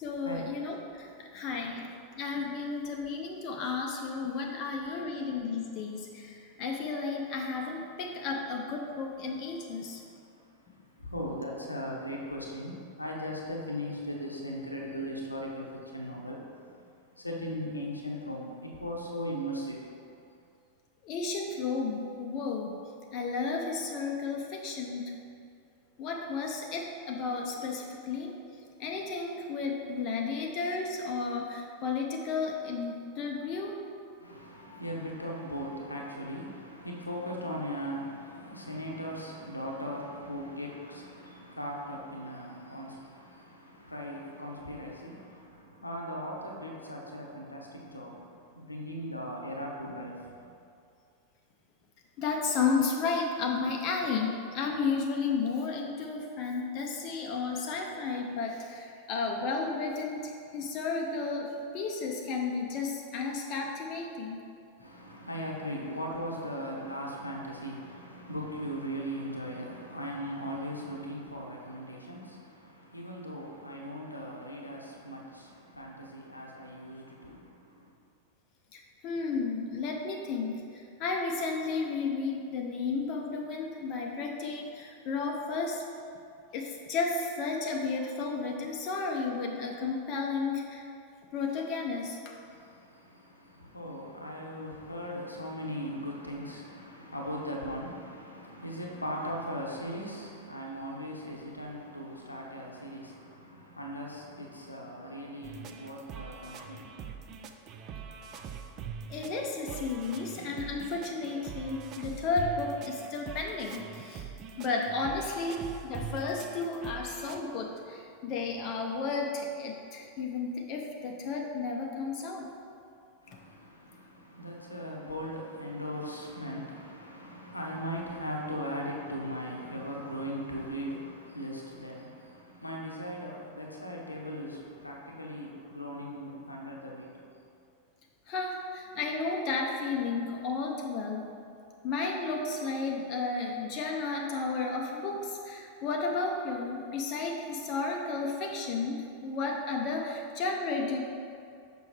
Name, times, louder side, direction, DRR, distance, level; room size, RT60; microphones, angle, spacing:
voice 1, 0.0-1.9 2.2-10.0 21.0-22.7 23.1-25.1 26.0-28.3 28.8-33.8 34.6-34.8 52.2-64.4 78.7-85.8 86.5-90.8 91.3-92.4 109.1-114.3 114.6-122.5 138.3-141.3 141.8-151.0, left 4 dB, 40° left, 1 dB, 0.5 m, -33 dB
voice 2, 11.0-16.7 17.1-19.8 34.2-50.5 64.8-77.9 92.4-107.1 123.2-137.3, equal, 85° left, -1 dB, 0.8 m, -39 dB
sound 1, 105.4-117.4, right 6 dB, 35° right, 0.4 m, -43 dB
6.3 x 5.2 x 3.1 m, 2.5 s
figure-of-eight pair, 90°, 0 cm